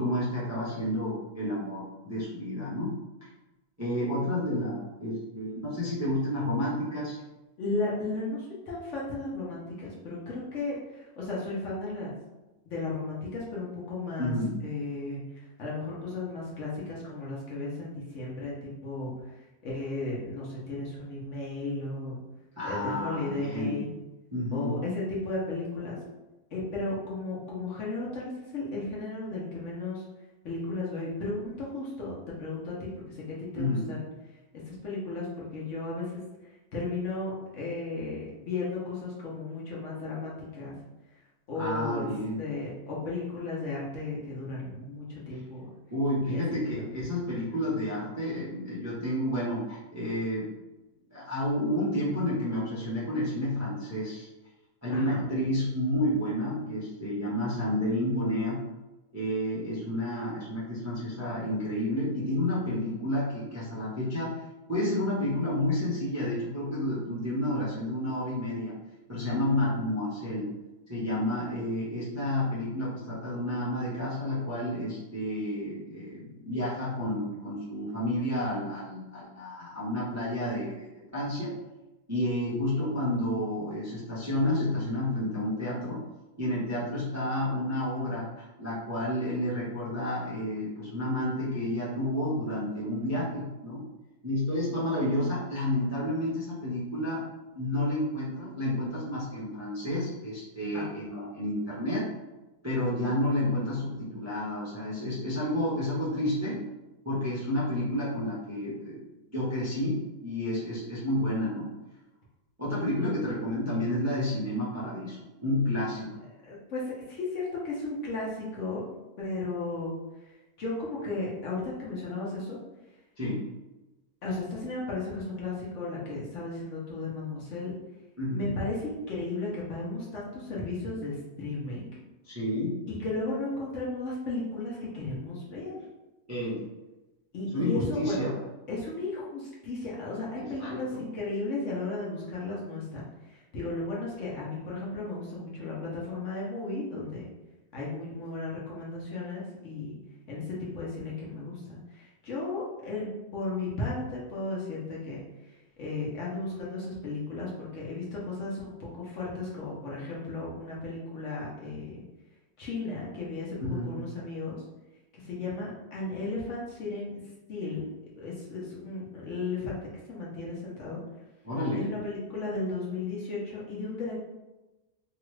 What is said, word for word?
cómo es que acaba siendo el amor de su vida, ¿no? Eh, otras de las, este, no sé si te gustan las románticas. La la no soy tan fan de las románticas, pero creo que, o sea, soy fan de las de las románticas, pero un poco más, Ujú. eh, a lo mejor cosas más clásicas como las que ves en diciembre, tipo, eh, no sé, Tienes un email o eh, The Ah, bien. Holiday o Ujú. ese tipo de películas. Eh, pero como como género, tal vez es el el género del que menos películas veo. Y pregunto justo, te pregunto a ti, porque sé que a ti te Ujú. gustan estas películas, porque yo a veces termino eh, viendo cosas como mucho más dramáticas o Ah, bien. este o películas de arte que duran mucho tiempo Uy, y así, fíjate que pero esas películas de arte, eh, yo tengo, bueno, eh, ah, hubo un tiempo en el que me obsesioné con el cine francés. Hay una ajá, actriz muy buena que se llama Sandrine Bonnaire. Eh, es una, es una actriz francesa increíble y tiene una película que, que hasta la fecha puede ser una película muy sencilla. De hecho, creo que du- du- tiene una duración de una hora y media, pero se llama Mademoiselle. Se llama, eh, esta película pues trata de una ama de casa la cual este, eh, viaja con, con su familia al- al- a, la- a una playa de, de- de Francia y eh, justo cuando eh, se estacionan, se estacionan frente a un teatro y en el teatro está una obra la cual eh, le recuerda eh, pues un amante que ella tuvo durante un viaje, ¿no? La historia está maravillosa. Lamentablemente esa película no la encuentras, la encuentras más que en francés, ajá. este, en, en internet, pero ya no la encuentras subtitulada. O sea, es, es, es algo, es algo triste porque es una película con la que eh, yo crecí y es, es, es muy buena, ¿no? Otra película que te recomiendo también es la de Cinema Paradiso, un clásico. Eh, Pues eh, sí es cierto que es un clásico, pero yo como que ahorita que mencionabas eso, Sí. o sea, esta cine me parece que es un clásico, la que estaba diciendo tú de Mademoiselle, me Ujú. parece increíble que paguemos tantos servicios de streaming Sí. y que luego no encontremos las películas que queremos ver. Eh, Y, es una y eso, bueno, injusticia. es una injusticia. O sea, hay películas Exacto. increíbles y a la hora de buscarlas no están. Digo, lo bueno es que a mí, por ejemplo, me gusta mucho la plataforma de Movie, donde hay muy, muy buenas recomendaciones y en ese tipo de cine que me gusta. Yo, eh, por mi parte, puedo decirte que eh, ando buscando esas películas porque he visto cosas un poco fuertes, como por ejemplo una película eh, china que vi hace poco con Ujú. unos amigos que se llama An Elephant Sitting Still. Es, es un elefante que se mantiene sentado. Es Órale. una película del dos mil dieciocho y de un director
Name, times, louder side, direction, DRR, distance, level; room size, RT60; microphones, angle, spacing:
voice 1, 0.0-2.9 3.8-7.2 14.2-14.6 22.6-23.8 24.3-24.8 33.5-33.9 41.5-42.5 45.9-50.5 51.1-54.3 54.8-58.7 59.1-64.4 64.7-68.8 69.1-70.5 70.9-81.5 82.1-86.1 86.4-93.9 94.2-97.3 97.5-102.1 102.6-106.6 107.0-109.0 109.3-111.7 112.6-116.1 123.2-123.5 128.2-128.6 132.2-132.8 136.3-136.7 137.5-138.4 140.4-141.0 163.6-164.0 171.4-171.9, left 1 dB, 20° right, -8 dB, 0.5 m, -30 dB
voice 2, 7.6-12.1 12.7-14.3 14.6-15.2 15.6-19.1 19.6-22.2 22.6-23.9 24.5-26.0 26.5-30.0 30.4-32.1 32.4-34.0 34.7-36.2 36.7-40.7 41.5-42.1 42.4-45.7 46.2-46.4 46.7-46.8 54.9-55.2 100.7-100.8 112.8-113.1 116.4-118.8 119.2-119.9 120.2-120.3 120.6-122.6 124.2-127.7 128.3-131.9 132.9-135.9 137.3-138.2 138.7-147.3 147.7-150.0 150.3-155.2 155.5-162.0 162.6-164.6 165.1-167.2 167.5-167.8 168.1-169.8 170.1-171.0 171.7-174.2, left 3 dB, 60° left, -5 dB, 1.0 m, -35 dB
2.9 x 2.4 x 3.1 m, 1.1 s
omnidirectional pair, 1.6 m